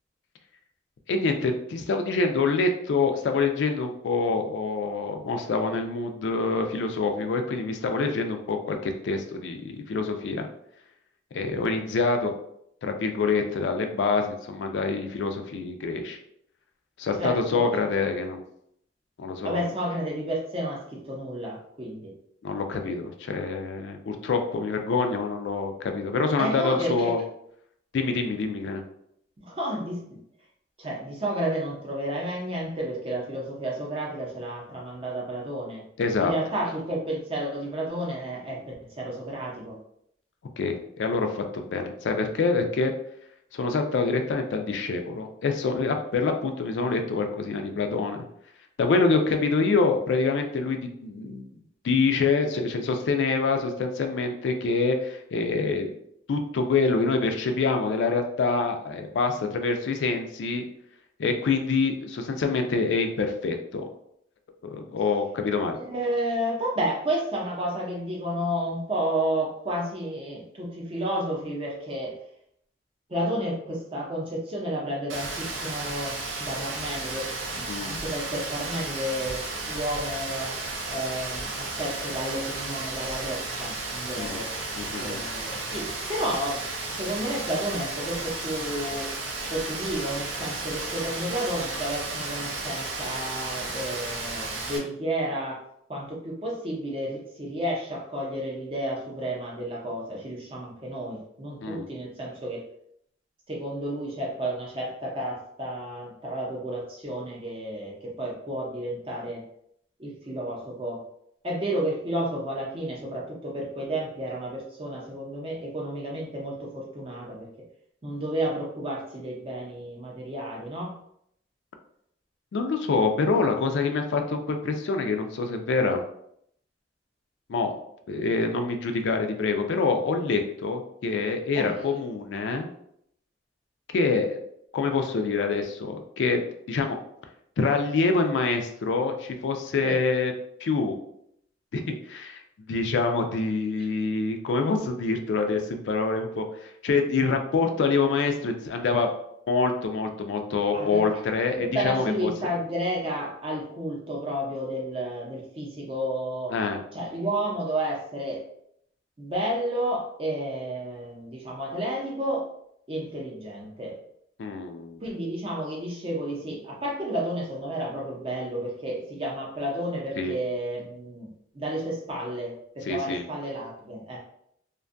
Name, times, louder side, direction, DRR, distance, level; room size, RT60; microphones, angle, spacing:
voice 1, 1.1-10.5 11.3-12.3 12.8-16.2 17.0-18.4 19.2-19.6 22.4-27.2 27.9-28.8 36.0-36.3 40.6-42.9 43.5-48.2 48.8-51.5 51.8-55.9 56.3-60.6 61.2-63.8 64.6-65.8 77.7-78.0 84.2-84.4 84.7-85.2 101.6-101.9 122.5-126.0 127.5-127.8 128.1-132.7 133.9-134.4 134.7-137.0 137.6-140.3 140.6-141.0 141.7-142.4 142.7-149.1 149.5-152.3 156.5-156.8 164.4-165.0 170.2-170.3 172.8-173.2, left 4 dB, 70° left, 5 dB, 0.3 m, -26 dB
voice 2, 17.2-17.8 19.4-22.1 26.4-27.1 29.4-30.2 30.8-35.8 36.2-39.8 65.8-72.1 73.1-80.5 80.9-84.5 85.0-86.6 87.0-89.1 89.5-95.6 95.9-102.6 103.5-109.4 110.0-111.0 111.4-117.5 118.0-120.9 131.6-131.7 139.8-140.0 150.7-151.2 151.5-156.6 156.9-158.4 159.2-162.4 162.9-164.0 165.0-174.2, right 1 dB, 30° right, -3 dB, 0.6 m, -31 dB
Rain, 75.1-94.8, right 2 dB, 85° right, 0.6 m, -33 dB
2.5 x 2.2 x 2.5 m, 0.71 s
head